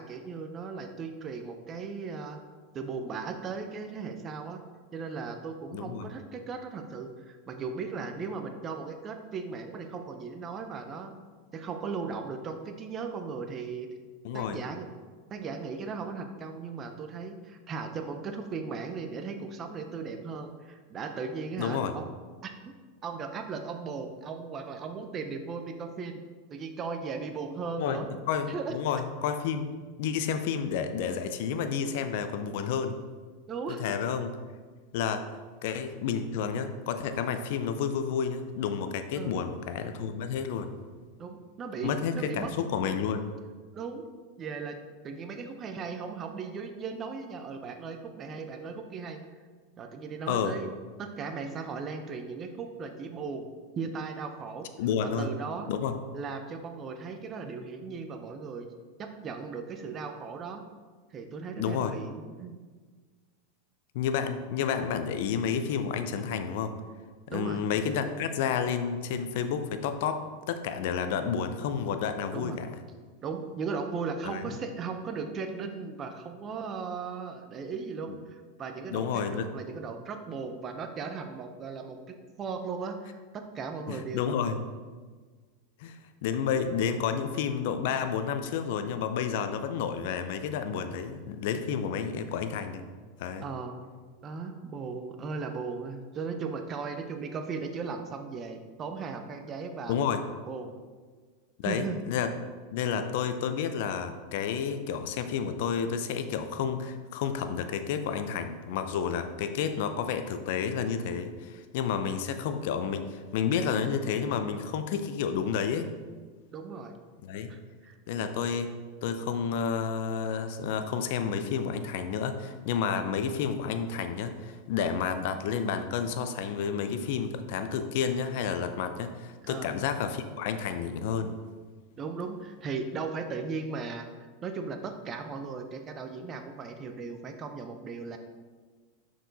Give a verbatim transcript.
kiểu như, nó lại tuyên truyền một cái, a, từ buồn bã tới cái thế hệ sau á, cho nên là tôi cũng Đúng không có thích rồi. cái kết đó thật sự. Mặc dù biết là nếu mà mình cho một cái kết viên mãn thì không còn gì để nói và nó sẽ không có lưu động được trong cái trí nhớ con người thì Đúng tác rồi. giả tác giả nghĩ cái đó hông có thành công. Nhưng mà tôi thấy thà cho một kết thúc viên mãn đi để thấy cuộc sống này tươi đẹp hơn. Đã tự nhiên á Đúng hả, rồi. ông ông gặp áp lực, ông buồn, ông hoặc là ông muốn tìm niềm vui đi coi phim, tự nhiên coi về bị buồn hơn Đúng rồi, nữa. coi đúng rồi, coi phim, đi xem phim để để giải trí mà đi xem về còn buồn hơn. Đúng. Tôi thề với ông là cái bình thường nhá, có thể cái mạch phim nó vui vui vui nhá, đùng một cái kết Ừ. buồn một cái là thôi mất hết luôn, Đúng, nó bị mất hết nó cái bị cảm mất xúc của mình luôn. đúng, về là tự nhiên mấy cái khúc hay hay hổng hổng đi với với nói với nhau, "Ừ, bạn ơi khúc này hay, bạn ơi khúc kia hay." Rồi tự nhiên đi nói tới Ờ, tất cả mạng xã hội lan truyền những cái khúc là chỉ buồn, chia tay, đau khổ buồn và từ thôi. đó Đúng rồi. làm cho con người thấy cái đó là điều hiển nhiên và mọi người chấp nhận được cái sự đau khổ đó, thì tôi thấy nó Đúng đang rồi. bị Như bạn như bạn bạn để ý mấy cái phim của anh Trấn Thành đúng không? đúng rồi, Ừm, mấy cái đoạn cắt ra lên trên Facebook với top top tất cả đều là đoạn buồn, không một đoạn nào đúng vui rồi. cả. Đúng, những cái đoạn vui là không Đấy. có set hông có được trending và không có, ơ, để ý gì luôn. Và những cái Đúng đoạn rồi, khác thường là những cái đoạn rất buồn và nó trở thành một, gọi là, một cái phơn luôn á, tất cả mọi người đều đúng rồi. Đến bây đến có những phim độ ba bốn năm trước rồi nhưng mà bây giờ nó vẫn nổi về mấy cái đoạn buồn đấy. Lấy phim của mấy của anh Thành này. Đấy. ờ, đó, buồn ơi là buồn á. Cho nói chung là coi nói chung đi coi phim để chữa lành xong về tốn hai hộp khăn giấy và Đúng rồi. buồn. Đấy, nên là nên là tôi tôi biết là cái kiểu xem phim của tôi tôi sẽ kiểu không không thẩm được cái kết của anh Thành, mặc dù là cái kết nó có vẻ thực tế là như thế, nhưng mà mình sẽ không kiểu mình mình biết là nó như thế nhưng mà mình không thích cái kiểu đúng đấy ấy. Đúng rồi, Đấy, nên là tôi tôi không ờ, ờ, không xem mấy phim của anh Thành nữa, nhưng mà mấy cái phim của anh Thành nhá, để mà đặt lên bàn cân so sánh với mấy cái phim kiểu Thám Tử Kiên nhá hay là Lật Mặt nhá, tôi ờ. cảm giác là phim của anh Thành nhỉnh hơn. Đúng, đúng. Thì đâu phải tự nhiên mà nói chung là tất cả mọi người, kể cả đạo diễn nào cũng vậy, thì đều phải công nhận một điều là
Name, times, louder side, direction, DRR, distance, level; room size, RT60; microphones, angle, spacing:
voice 1, 0.0-2.4 2.7-4.6 4.9-11.1 11.5-13.9 14.3-14.9 15.3-22.1 22.4-22.5 23.0-26.2 26.5-28.1 28.5-28.7 33.5-33.8 39.1-39.4 41.2-42.5 43.7-44.1 44.4-44.8 45.0-49.2 49.8-50.7 51.0-53.5 53.8-54.7 55.2-55.7 56.1-58.7 59.0-60.6 61.1-62.6 67.3-67.6 72.3-72.6 73.2-84.4 93.4-93.9 94.2-99.9 100.5-100.7 101.6-102.0 116.5-117.0 117.5-118.0 129.4-129.7 132.0-138.2, right 5 dB, 30° right, 6 dB, 0.7 m, -37 dB
voice 2, 5.7-6.1 14.2-14.6 21.6-22.0 27.8-28.0 28.3-29.7 30.0-33.0 33.7-34.4 34.9-35.2 35.6-40.7 41.8-43.3 50.3-50.6 54.8-55.3 55.7-56.0 61.6-61.9 63.9-66.8 67.3-72.7 74.2-74.4 78.9-79.5 83.9-84.6 85.8-86.0 86.2-92.8 93.2-93.4 99.9-100.2 101.6-102.3 102.7-115.9 117.2-117.5 118.1-118.7 119.0-131.4, left 7 dB, 65° left, 9 dB, 0.6 m, -30 dB
6.1 x 4.7 x 4.1 m, 1.5 s
hypercardioid pair, 110°, 0 cm